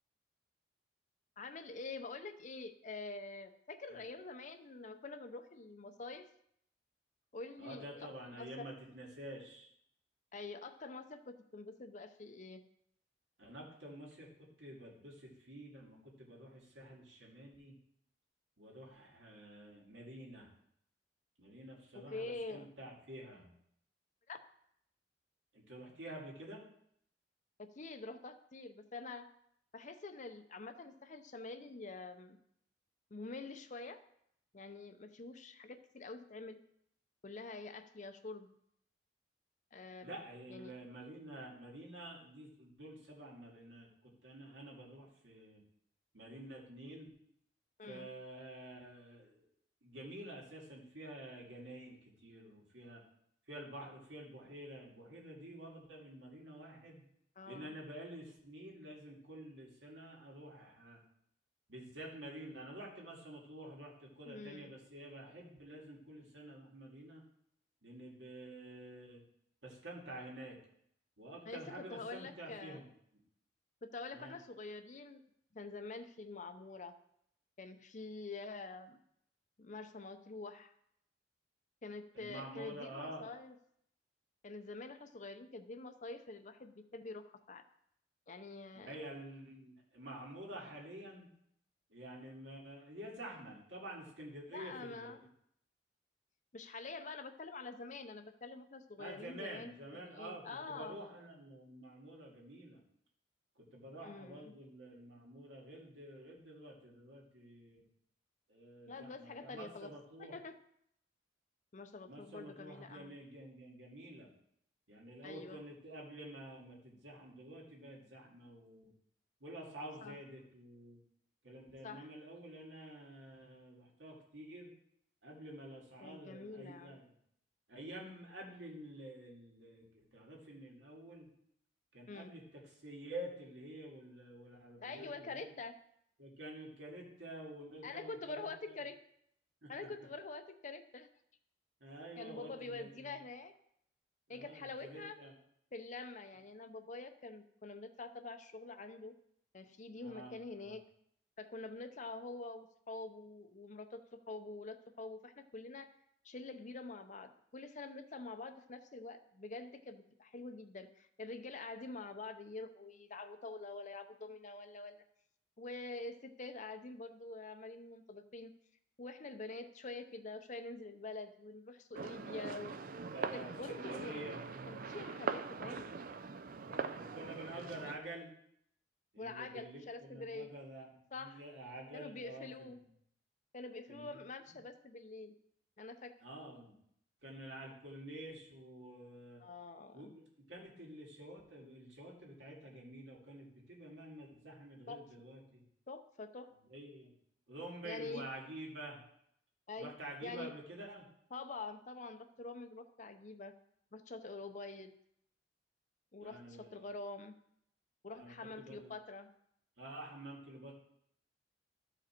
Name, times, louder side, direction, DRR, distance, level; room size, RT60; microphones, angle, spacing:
voice 1, 1.4-6.3 7.3-8.7 10.3-12.6 21.9-22.7 24.3-24.4 27.6-29.3 29.7-32.4 33.1-34.0 34.5-36.6 37.2-38.5 39.7-40.1 40.5-40.7 47.8-48.1 57.4-57.8 64.3-64.7 71.5-72.8 73.8-75.2 75.5-76.9 77.6-79.0 79.6-80.7 81.8-83.5 84.4-87.6 88.3-88.9 94.5-95.2 96.5-101.0 104.0-104.5 108.9-109.9 110.2-110.6 111.7-113.1 115.2-115.6 120.0-120.2 121.8-122.1 126.0-127.0 132.1-132.3 134.8-135.8 137.8-139.0 139.7-141.1 142.2-143.5 144.3-145.2 145.7-149.1 149.5-150.8 151.4-154.0 154.3-155.9 156.2-165.0 165.6-168.5 169.0-172.7 173.3-174.3 174.7-175.9 179.2-180.5 181.1-181.4 181.9-182.8 183.5-185.3 185.8-186.2 189.4-190.1 194.9-195.0 195.9-196.5 197.8-198.2 199.7-199.9 200.2-200.5 201.3-203.5 203.9-204.9 206.1-207.3 208.0-209.3, left 3 dB, 45° left, 9 dB, 0.7 m, -46 dB
voice 2, 7.6-9.7 13.4-14.3 14.6-17.7 18.6-20.5 21.4-23.5 25.5-26.7 40.0-45.6 46.1-47.1 47.9-49.3 49.8-53.0 53.5-57.0 57.5-61.0 61.7-67.2 67.8-69.2 69.6-70.6 71.2-72.9 74.1-74.4 82.1-83.3 88.8-91.3 91.9-95.1 99.0-102.8 103.6-107.8 108.5-110.4 112.0-114.3 114.9-118.8 119.4-121.0 121.4-124.7 125.2-127.1 127.7-131.3 131.9-135.6 136.2-138.8 139.6-139.9 141.8-143.2 144.3-145.3 150.0-150.8 173.1-174.4 176.6-178.3 179.1-182.9 183.9-184.2 184.5-184.6 186.2-186.7 187.2-189.4 189.9-190.2 190.5-195.6 196.7-197.1 197.5-199.0 199.8-201.1 206.2-206.8 208.1-208.9 209.8-210.8, right 1 dB, 85° right, -2 dB, 2.3 m, -49 dB
sound 1, 171.9-178.0, right 5 dB, 50° right, 0.5 m, -42 dB
13.0 x 5.0 x 4.4 m, 0.71 s
head